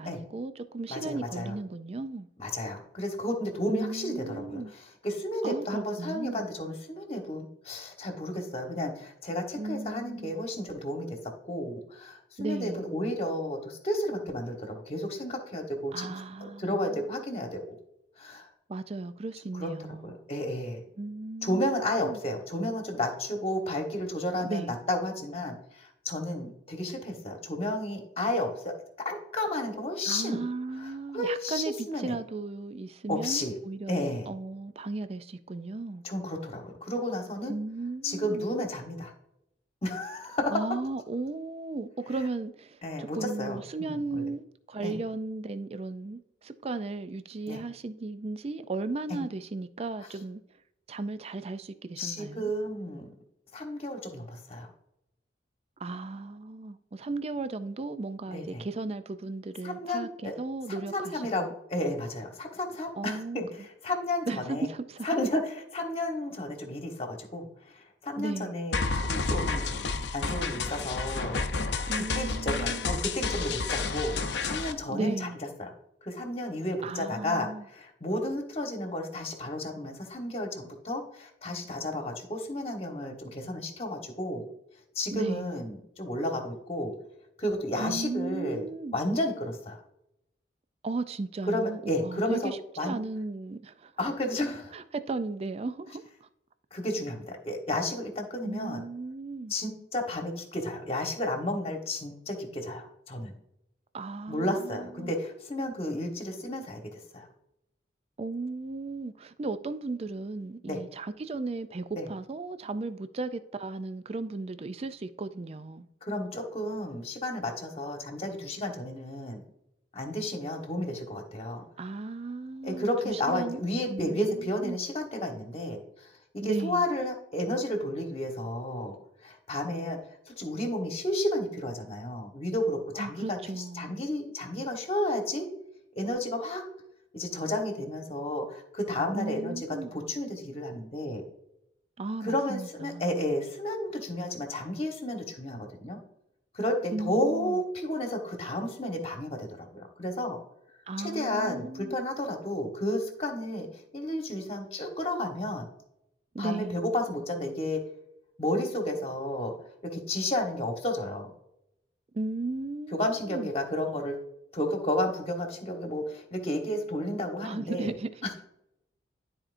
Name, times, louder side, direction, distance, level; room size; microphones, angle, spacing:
voice 1, 0.0-2.3 3.7-4.7 5.4-6.5 9.5-10.3 12.4-12.9 15.9-17.0 18.7-20.2 21.0-21.7 22.0-22.2 24.4-24.8 30.0-36.0 37.5-38.5 40.5-50.4 50.9-52.5 55.8-61.5 63.0-63.4 64.3-65.1 68.2-68.6 71.9-72.9 74.9-75.4 76.8-77.7 85.1-85.5 87.8-89.0 90.8-93.9 94.7-96.3 98.4-99.5 103.9-105.1 108.2-115.9 121.8-123.6 123.9-124.8 126.4-126.8 133.0-134.0 139.1-139.9 142.0-143.1 146.9-147.6 150.9-151.9 156.3-156.8 162.1-163.5 167.4-168.1, right 3 dB, 35° right, 0.4 m, -36 dB
voice 2, 0.9-1.6 2.4-4.6 5.0-16.1 16.4-17.8 18.2-18.5 19.6-19.7 20.0-20.8 21.4-30.4 30.8-32.2 33.1-33.5 33.9-34.3 36.0-37.5 38.0-39.1 39.8-40.7 42.8-44.2 44.8-45.0 47.5-47.6 52.0-53.1 53.5-54.7 58.3-58.6 59.6-60.3 60.7-64.7 65.0-69.8 70.1-71.4 71.9-74.2 74.5-75.3 75.6-75.7 76.0-84.4 84.9-86.9 87.4-88.6 88.9-89.8 91.5-93.0 94.0-94.7 96.7-98.8 99.5-103.3 104.3-107.3 110.7-110.8 112.0-112.1 116.0-119.4 119.9-121.6 122.6-129.0 129.2-130.0 130.3-135.5 135.9-136.6 137.1-141.2 142.2-146.0 146.5-150.4 151.0-155.7 156.4-157.8 158.4-159.6 159.8-161.3 162.9-164.2 164.5-167.9, left 1 dB, 35° left, 1.3 m, -32 dB
sound 1, 68.7-74.7, left 4 dB, 70° left, 0.6 m, -30 dB
12.5 x 4.3 x 2.6 m
head